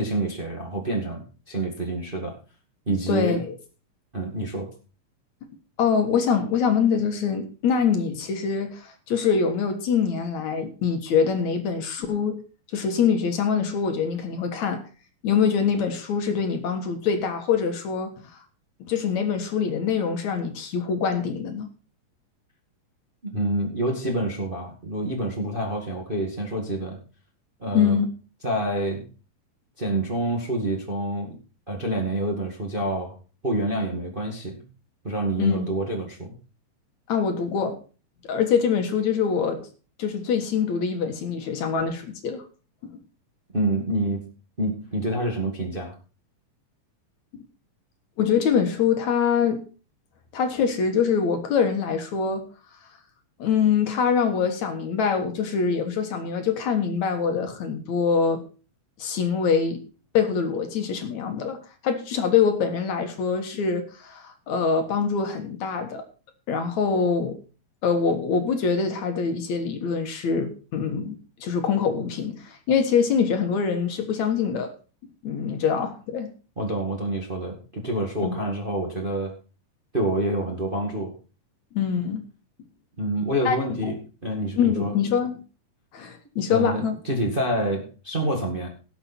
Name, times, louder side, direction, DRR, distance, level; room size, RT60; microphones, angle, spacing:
voice 1, 0.0-2.3 2.9-3.4 4.1-4.7 23.2-27.0 27.6-28.0 28.4-29.0 29.8-31.4 31.7-33.1 33.4-34.6 35.0-36.4 43.5-44.3 44.6-45.9 76.6-79.3 79.9-81.1 83.0-84.9 86.5-88.7, right 1 dB, 20° right, 0 dB, 1.7 m, -27 dB
voice 2, 3.1-3.5 5.8-12.4 12.7-14.8 15.2-18.4 18.9-21.7 27.7-28.1 35.4-35.7 37.1-37.8 38.2-39.7 40.0-42.4 42.8-43.0 47.3-47.4 48.2-49.6 50.3-52.5 53.4-58.4 59.0-59.8 60.1-66.0 66.5-67.4 67.8-74.7 75.2-76.3 78.2-78.3 81.7-82.2 83.4-83.6 84.6-85.4 85.9-87.0, left 6 dB, 60° left, 6 dB, 2.6 m, -24 dB
18.0 x 7.2 x 4.4 m, 0.35 s
omnidirectional pair, 3.8 m